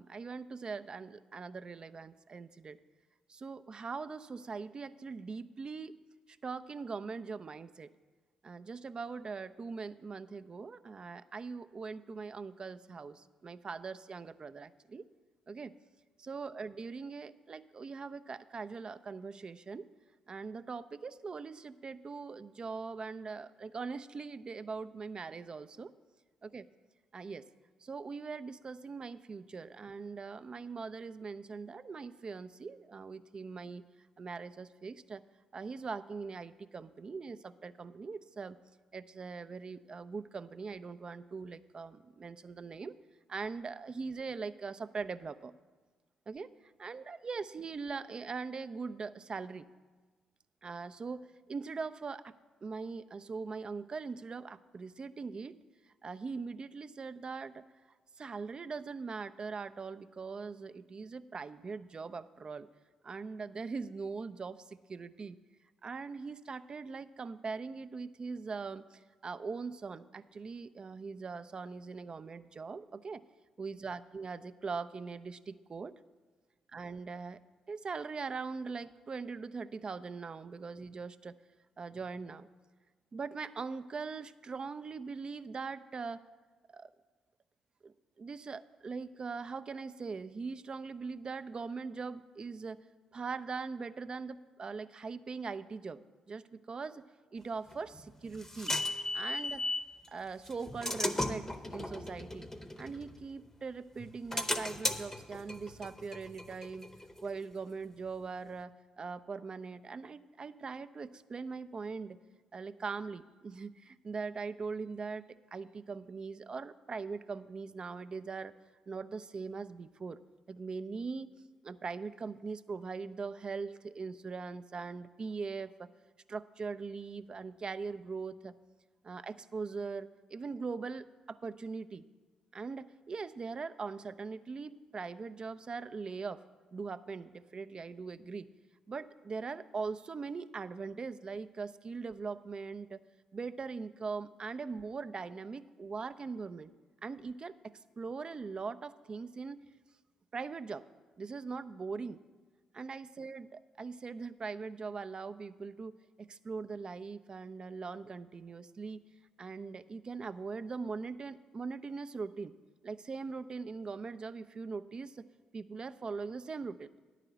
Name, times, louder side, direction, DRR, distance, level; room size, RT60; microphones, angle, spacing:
voice 1, 0.0-2.8 3.3-5.9 6.3-7.9 8.4-15.1 15.5-15.7 16.2-19.9 20.3-25.9 26.4-26.7 27.1-27.4 27.8-33.9 34.2-35.2 35.5-38.6 38.9-43.0 43.3-45.5 46.3-46.5 46.8-49.7 50.6-52.3 52.6-55.6 56.0-57.7 58.2-62.7 63.0-65.4 65.8-73.2 73.6-75.9 76.7-77.4 77.7-81.4 81.8-82.5 83.1-86.2 86.7-86.9 87.8-92.8 93.1-98.8 99.1-99.7 100.1-102.5 102.8-106.9 107.2-112.2 112.5-115.2 115.5-118.5 118.9-120.2 120.5-121.4 121.6-125.9 126.3-128.6 129.0-132.0 132.5-136.4 136.7-138.5 138.9-143.0 143.3-146.7 147.0-149.6 150.3-150.8 151.2-152.2 152.7-155.9 156.2-159.1 159.4-162.5 162.8-165.3 165.5-166.9, right 4 dB, 40° right, 13 dB, 0.4 m, -41 dB
Subway card swipe double beep and turnstile, 97.7-99.9 100.5-103.6 104.0-107.4, left 2 dB, 20° left, 0.7 m, -37 dB
9.8 x 4.9 x 8.0 m, 1.4 s
hypercardioid pair, 45°, 2 cm